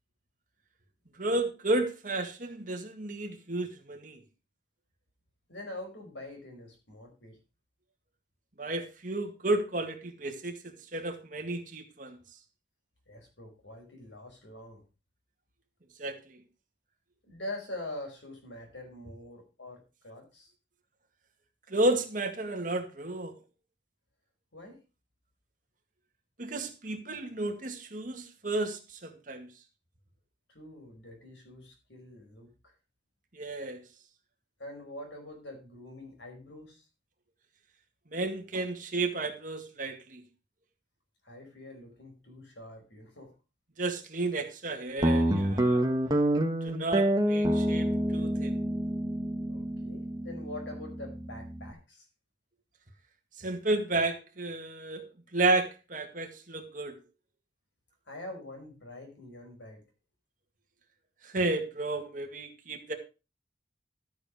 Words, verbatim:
Bro, good fashion doesn't need huge money. Then how to buy it in a smart way? Buy few good quality basics instead of many cheap ones. Yes, bro, quality lasts long. Exactly. Does uh, shoes matter more or clothes? Clothes matter a lot, bro. Why? Because people notice shoes first sometimes. True, dirty shoes kill look. Yes. And what about the grooming eyebrows? Men can shape eyebrows lightly. I fear looking too sharp, you know. Just lean extra hair, yeah. Do not make shape too thin. Okay, then what about the backpacks? Simple back, uh, black backpacks look good. I have one bright neon bag. Hey, bro, maybe keep that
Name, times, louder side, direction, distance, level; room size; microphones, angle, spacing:
voice 1, 1.2-4.2 8.6-12.2 16.0-16.4 21.7-23.3 26.4-29.5 33.3-33.8 38.1-40.2 43.8-45.8 46.6-48.6 53.4-55.0 55.3-56.9 61.2-62.9, right 2 dB, 45° right, 2.1 m, -32 dB
voice 2, 5.5-7.4 13.1-14.8 17.2-20.5 24.5-24.8 30.5-32.7 34.6-36.9 41.2-43.3 49.5-52.1 58.1-59.8, left 1 dB, 85° left, 5.3 m, -44 dB
Guitar, 45.0-51.7, right 1 dB, 20° right, 1.3 m, -28 dB
13.5 x 6.8 x 5.2 m
head